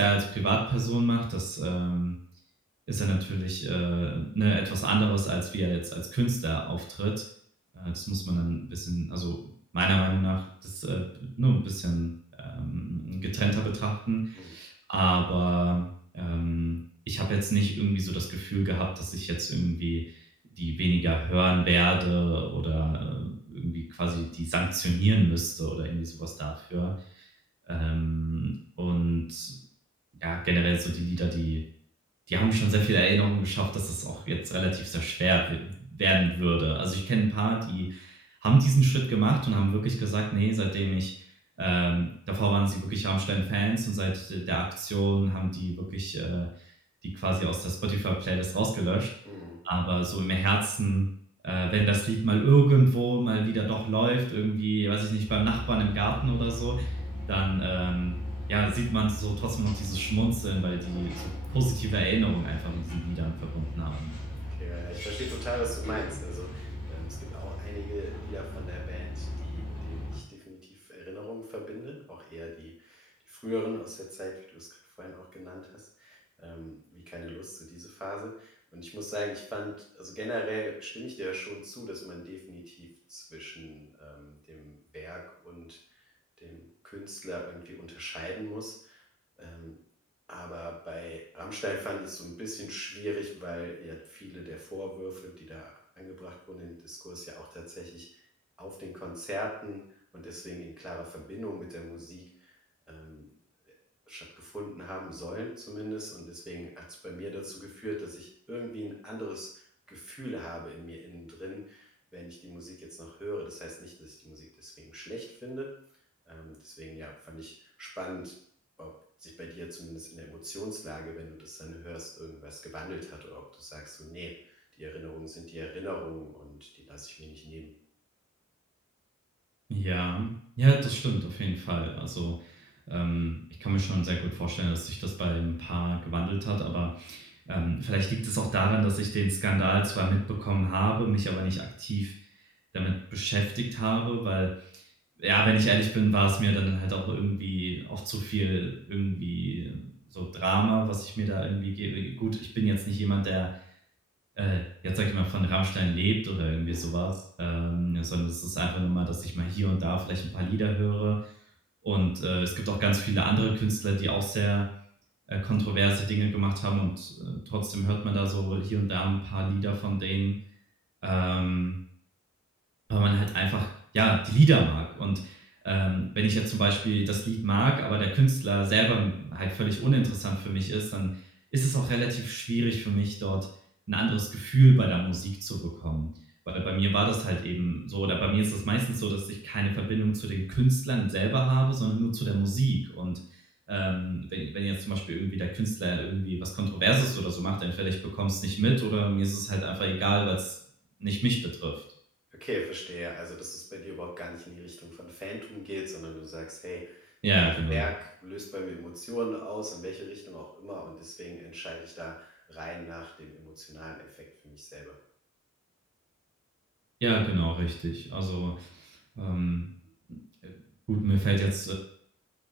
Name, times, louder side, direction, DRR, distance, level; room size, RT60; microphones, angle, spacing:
voice 1, 0.0-2.1 2.9-7.2 7.8-12.1 12.4-15.9 16.1-16.8 17.1-20.0 20.6-26.9 27.7-28.5 28.8-29.6 30.2-31.6 32.3-41.1 41.6-46.5 47.0-49.1 49.6-51.1 51.4-56.9 57.3-58.1 58.5-64.1 129.7-132.5 132.9-142.1 142.7-144.5 145.2-153.5 154.4-157.1 157.4-161.2 161.8-164.6 165.3-170.3 171.0-171.7 172.9-181.1 181.5-183.5 183.9-186.1 186.5-193.2 193.7-200.6 201.0-201.7 207.2-207.8 217.0-218.9 219.2-219.7 220.1-220.5 220.9-221.7, right 3 dB, 55° right, 1 dB, 0.4 m, -27 dB
voice 2, 49.2-49.6 64.5-85.8 86.4-89.0 89.4-89.8 90.3-95.7 96.0-98.1 98.6-99.8 100.1-102.5 102.9-103.3 103.7-103.8 104.1-115.7 116.3-117.5 117.8-118.3 118.8-118.9 119.2-127.7 156.7-156.9 202.4-207.1 207.7-214.9, equal, 5° right, -3 dB, 0.5 m, -40 dB
sound 1, 55.3-70.2, left 1 dB, 45° left, 0.7 m, -37 dB
2.4 x 2.3 x 2.3 m, 0.62 s
head